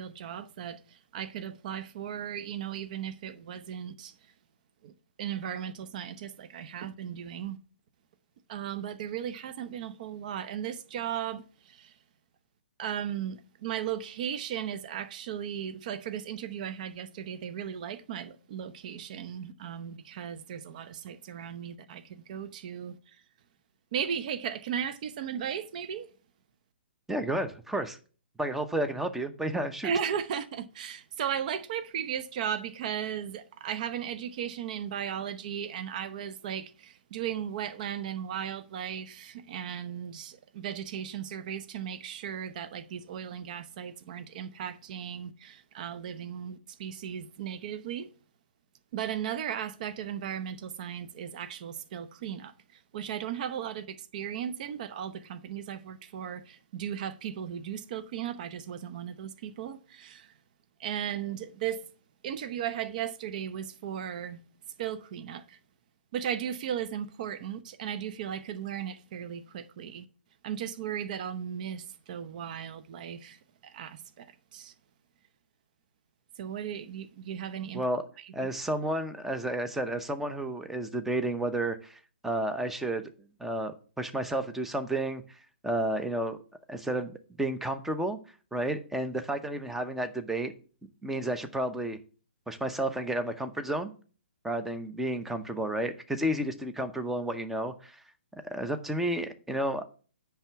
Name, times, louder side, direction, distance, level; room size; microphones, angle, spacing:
voice 1, 0.0-4.1 4.8-4.9 5.2-7.6 8.5-11.9 12.8-23.0 23.9-26.1 29.8-48.1 48.9-60.3 60.8-61.8 62.2-64.4 64.8-65.6 66.1-70.1 70.4-74.7 76.4-77.8 78.2-78.3, right 9 dB, 45° right, 0.7 m, -36 dB
voice 2, 27.1-28.0 28.4-29.9 77.7-78.0 78.3-83.0 83.4-85.2 85.6-86.4 86.7-88.2 88.5-90.5 91.0-92.0 92.5-93.9 94.4-98.0 98.3-99.8, right 1 dB, 5° right, 0.7 m, -31 dB
9.8 x 3.5 x 6.8 m
figure-of-eight pair, 130°, 6 cm